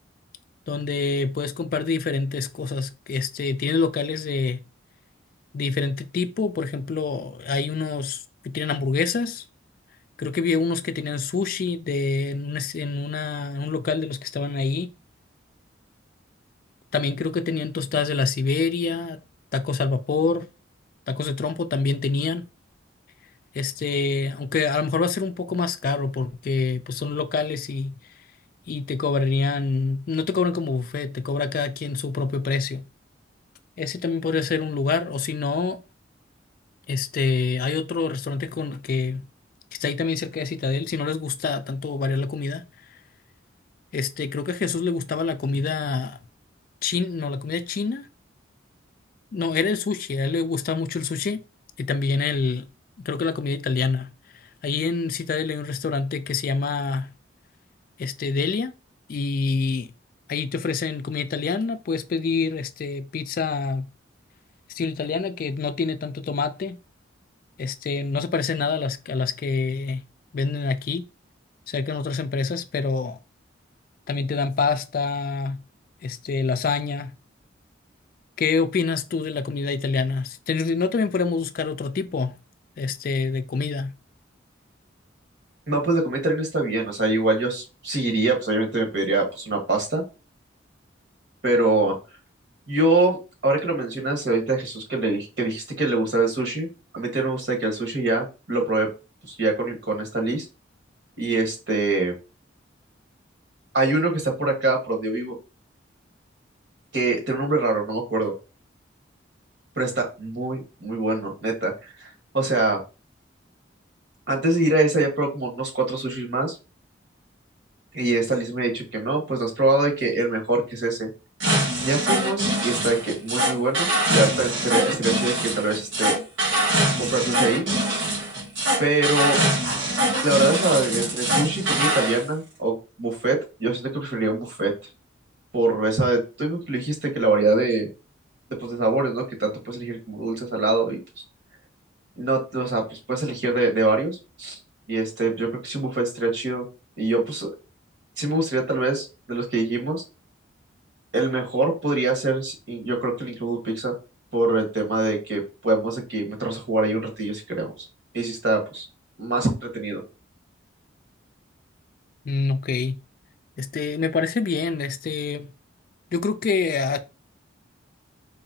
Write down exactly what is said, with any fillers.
donde puedes comprar diferentes cosas. Este, tiene locales de, de diferente tipo, por ejemplo, hay unos que tienen hamburguesas, creo que vi unos que tenían sushi de, en, un es- en una, en un local de los que estaban ahí. También creo que tenían tostadas de la Siberia, tacos al vapor, tacos de trompo también tenían. Este, aunque a lo mejor va a ser un poco más caro porque pues son locales y, y te cobrarían, no te cobran como buffet, te cobra cada quien su propio precio. Ese también podría ser un lugar, o si no, este, hay otro restaurante con, que, que está ahí también cerca de Citadel, si no les gusta tanto variar la comida. Este, creo que a Jesús le gustaba la comida china, no, la comida china. No, era el sushi, a él le gustaba mucho el sushi y también el, creo que la comida italiana. Ahí en Citadel hay un restaurante que se llama este, Delia y ahí te ofrecen comida italiana, puedes pedir este, pizza estilo italiana que no tiene tanto tomate, este, no se parece nada a las, a las que venden aquí, cerca en otras empresas, pero también te dan pasta, este, lasaña. ¿Qué opinas tú de la comida italiana? Si te- No, también podemos buscar otro tipo, este, de comida. No, pues la comida también está bien, o sea, igual yo s- sí iría, pues obviamente me pediría pues una pasta, pero yo, ahora que lo mencionas, ahorita Jesús, que, le, dij- que dijiste que le gustaba el sushi, a mí también me gusta que el sushi ya lo probé, pues ya con, con esta list, y este, hay uno que está por acá, por donde yo vivo, que tiene un nombre raro, no me acuerdo, pero está muy, muy bueno, neta. O sea, antes de ir a esa ya probé como unos cuatro sushis más, y esta lista me ha dicho que no, pues no has probado y que el mejor que es ese. Ya fuimos y está de que muy muy bueno. Ya tal vez estaría, estaría chido que tal vez este, comprar sushi ahí. Pero la verdad es la de entre sushi, comida italiana o buffet, yo siento que preferiría un buffet. Por esa, de- tú mismo que lo dijiste que la variedad de, de, pues, de sabores, ¿no? Que tanto puedes elegir como dulce, salado y pues, no, o sea, pues puedes elegir de, de varios. Y este, yo creo que sí un buffet estaría chido. Y yo pues sí me gustaría tal vez, de los que dijimos, el mejor podría ser, y yo creo que el Incredible Pizza, por el tema de que podemos aquí meternos a jugar ahí un ratillo si queremos. Y si está, pues, más entretenido. Mm, ok. Este, me parece bien, este, yo creo que ah,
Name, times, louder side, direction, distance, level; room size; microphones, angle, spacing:
voice 1, 0.7-4.6 5.5-9.4 10.2-14.9 16.9-19.2 19.5-20.5 21.1-22.5 23.5-27.9 28.7-32.8 33.8-35.8 36.9-39.2 39.8-42.7 43.9-46.2 46.8-48.1 49.3-51.4 51.8-52.7 53.0-54.1 54.6-57.1 58.0-58.7 59.1-59.9 60.3-63.9 64.7-66.8 67.6-70.0 70.3-71.1 71.7-73.2 74.1-75.6 76.0-77.1 78.4-82.3 82.8-83.9 162.3-163.0 163.6-165.5 166.1-167.0, left 4 dB, 45° left, 0.3 m, -26 dB
voice 2, 85.7-90.0 91.4-92.0 92.7-93.2 93.4-96.7 96.9-98.9 99.3-100.4 101.2-102.1 103.7-105.3 106.9-108.3 109.8-111.7 112.0-112.8 114.3-116.6 117.9-121.1 121.8-126.2 127.0-127.6 128.8-129.4 130.2-134.7 135.5-137.9 138.6-141.2 142.2-144.6 144.9-146.6 147.0-147.5 148.2-150.0 151.1-153.9 154.3-157.7 158.1-158.9 159.2-160.0, right 2 dB, 60° right, 1.3 m, -24 dB
sound 1, 121.4-132.2, right 1 dB, 85° right, 1.5 m, -23 dB
4.2 x 2.9 x 2.7 m
head